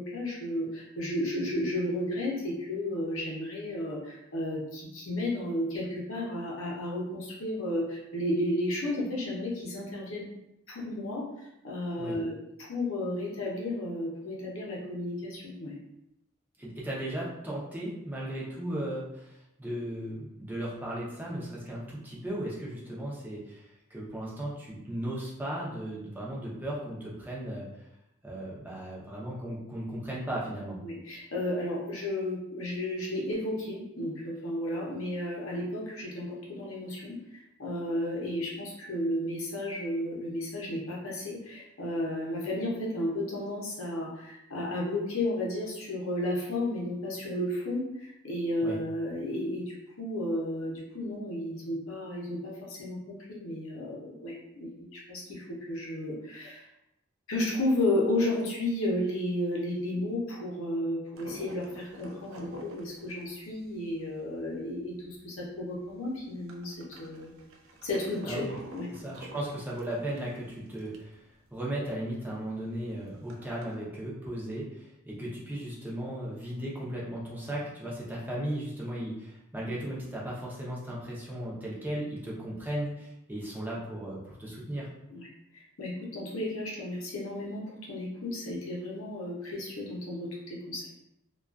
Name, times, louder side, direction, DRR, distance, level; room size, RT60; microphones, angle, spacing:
voice 1, 0.0-10.3 10.7-15.8 30.8-56.7 57.3-67.3 67.8-68.4 68.7-68.9 85.1-85.3 85.5-90.9, left 1 dB, 65° left, -3 dB, 0.7 m, -33 dB
voice 2, 16.6-27.7 28.2-30.8 48.6-48.8 68.2-68.6 68.9-71.2 71.5-84.9, right 1 dB, 10° right, -5 dB, 0.6 m, -36 dB
sound 1, 61.2-65.2 65.5-65.6 65.8-71.2 71.5-71.6 71.8-72.0 72.5-73.8, right 1 dB, 65° right, 0.4 m, -47 dB
2.3 x 2.3 x 2.3 m, 0.85 s
head